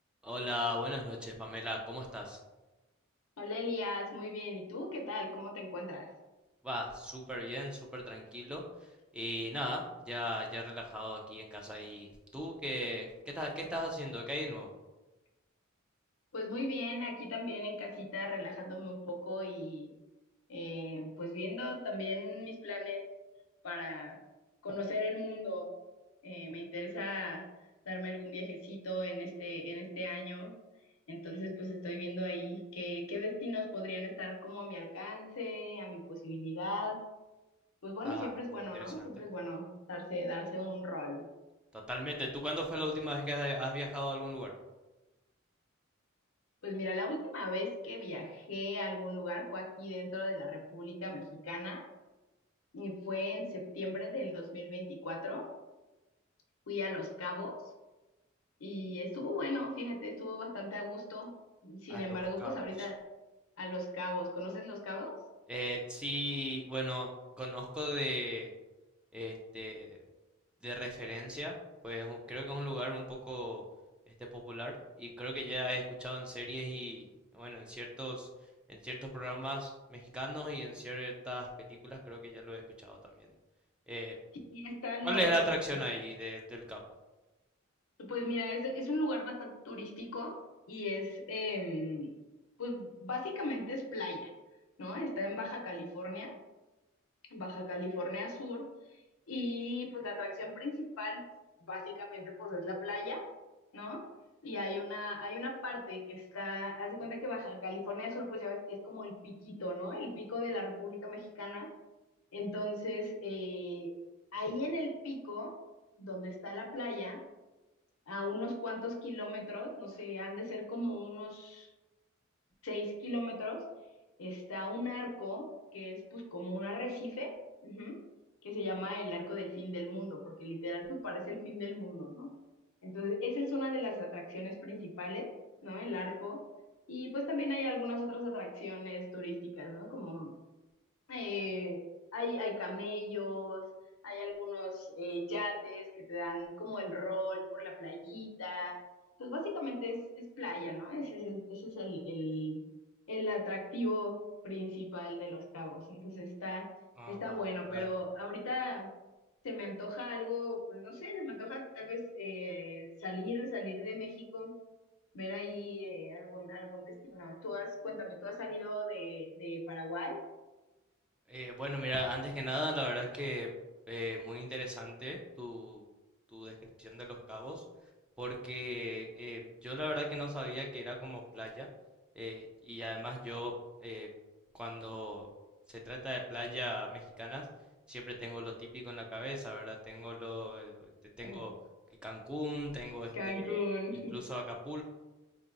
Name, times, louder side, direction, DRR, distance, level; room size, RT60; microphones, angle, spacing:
voice 1, 0.2-2.4 6.6-8.6 9.1-14.7 38.0-38.3 38.7-39.0 41.7-44.5 61.9-62.9 65.5-67.1 67.4-68.5 69.1-70.0 70.6-71.5 71.8-73.6 74.1-74.7 75.0-77.0 77.3-78.3 78.7-81.5 81.8-83.0 83.9-84.2 85.0-86.8 157.0-157.4 157.7-157.8 171.3-173.5 173.9-175.8 176.3-177.6 178.2-181.7 182.2-183.5 183.8-184.1 184.5-185.3 185.9-187.4 187.9-190.9 191.2-191.5 192.0-193.6 194.1-194.8, equal, 5° right, 0 dB, 0.3 m, -38 dB
voice 2, 3.4-6.1 16.3-19.9 20.5-23.0 23.6-24.2 24.6-25.7 26.2-27.4 27.8-30.5 31.1-37.0 37.8-41.3 46.6-51.8 52.7-55.5 56.7-57.5 58.6-61.3 61.6-63.0 63.6-65.2 84.5-85.5 88.0-90.3 90.7-92.1 92.6-94.3 94.8-96.3 97.3-99.0 99.3-101.2 101.6-103.2 103.7-104.0 104.4-111.7 112.3-113.9 114.3-115.5 116.0-117.2 118.1-121.7 122.6-123.6 124.2-125.5 125.7-127.3 127.6-128.0 128.4-132.3 132.8-135.3 135.6-136.4 136.9-140.3 141.1-141.8 142.1-143.6 144.0-148.8 149.2-152.6 153.1-154.2 154.4-156.7 157.1-158.9 159.4-164.5 165.1-170.2 191.2-191.5 193.1-194.1, left 1 dB, 90° left, 1 dB, 0.6 m, -38 dB
3.8 x 2.7 x 2.5 m, 1.1 s
head